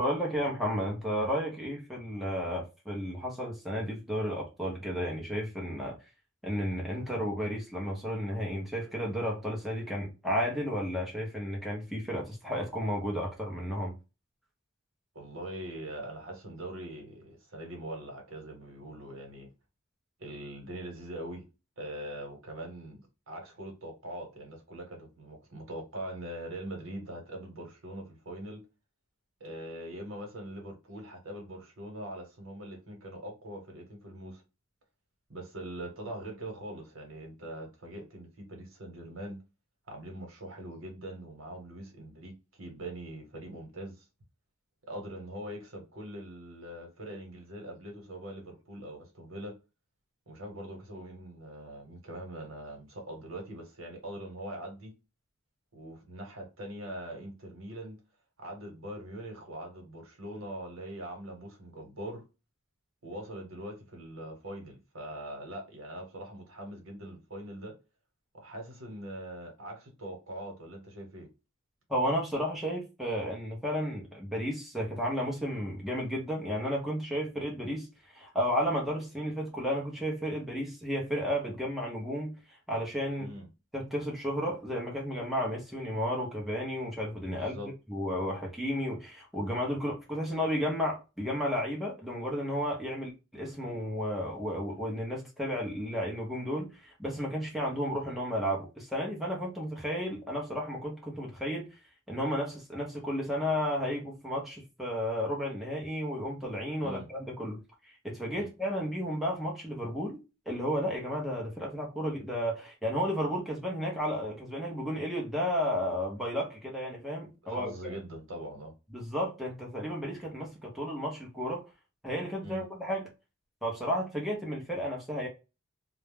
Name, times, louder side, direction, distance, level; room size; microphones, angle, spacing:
voice 1, 0.0-6.0 6.4-14.0 71.9-77.9 78.1-82.4 82.7-83.3 83.7-87.6 87.9-101.7 102.1-110.2 110.5-117.7 118.9-121.6 122.0-123.1 123.6-125.3, equal, ahead, 0.6 m, -33 dB
voice 2, 15.1-19.5 20.2-21.4 21.8-28.6 29.4-34.4 35.3-39.4 39.9-42.3 42.6-44.0 44.9-49.5 50.3-54.9 55.7-58.0 58.4-62.2 63.0-67.7 68.3-71.3 83.2-83.5 87.3-87.7 106.8-107.1 108.3-108.5 117.4-118.7 122.4-122.6, right 1 dB, 75° right, 1.0 m, -42 dB
2.2 x 2.0 x 3.2 m
head